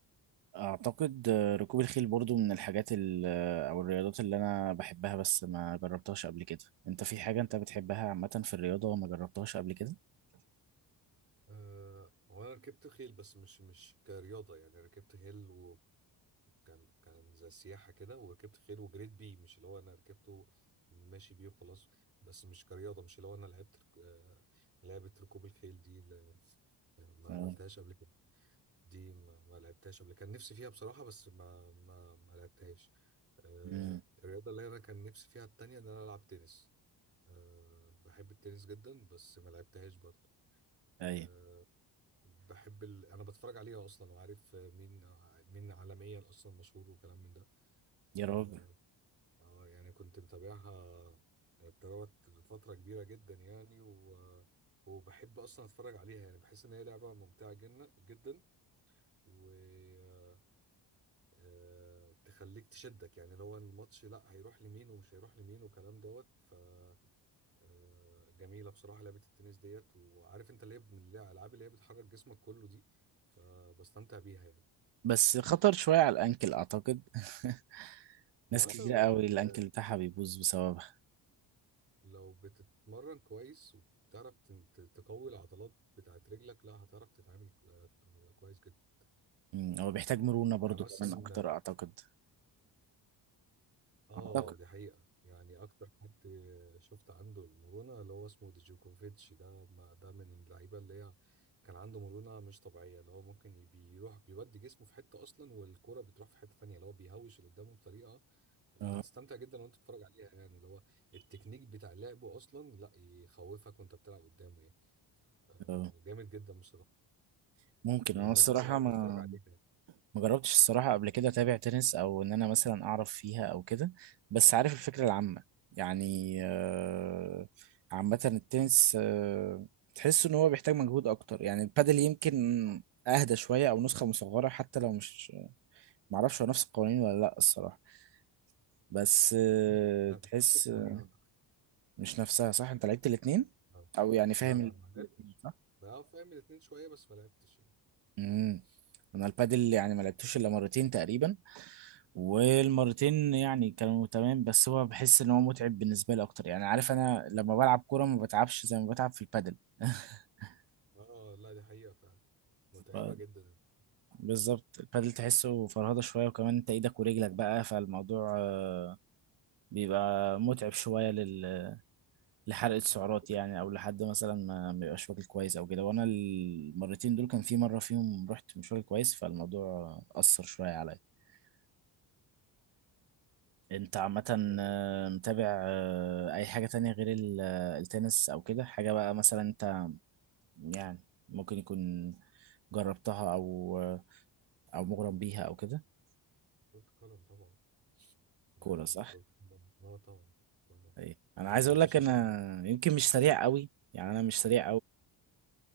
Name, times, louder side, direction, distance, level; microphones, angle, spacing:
voice 1, 0.5-6.6 6.9-9.9 27.3-27.5 33.6-34.0 41.0-41.3 48.1-48.6 75.0-78.0 78.5-80.9 89.5-91.7 94.3-94.5 108.8-109.0 115.7-115.9 117.8-119.3 120.1-125.4 125.8-127.5 127.9-129.7 130.0-135.5 136.1-138.0 138.9-141.0 142.0-143.5 143.9-144.7 148.2-148.6 149.1-160.5 162.9-163.1 164.2-169.0 169.7-171.8 172.5-181.0 183.7-190.0 190.6-191.0 191.3-192.2 192.7-194.0 194.7-195.8 198.6-199.1 201.0-203.7 203.9-204.8, right 13 dB, 65° right, 0.9 m, -31 dB
voice 2, 11.5-15.8 16.6-20.5 20.9-26.5 27.0-28.0 28.3-28.6 28.8-33.1 33.4-36.7 37.3-40.1 41.1-41.6 42.2-47.5 48.1-48.7 49.4-51.2 51.6-54.4 54.9-58.4 59.2-60.4 61.4-67.0 67.6-72.8 73.4-74.6 78.5-79.5 82.0-83.8 84.1-88.7 90.7-91.4 94.1-108.4 108.7-114.7 115.5-116.8 118.1-119.6 140.1-141.1 143.7-143.8 144.4-145.3 145.8-147.7 148.6-148.8 160.9-162.2 162.7-163.6 172.9-173.1 184.4-184.8 196.7-197.6 198.0-198.1 198.6-200.3 200.7-200.9 201.4-202.3, right 4 dB, 30° right, 3.1 m, -52 dB
cardioid pair, 125°, 45 cm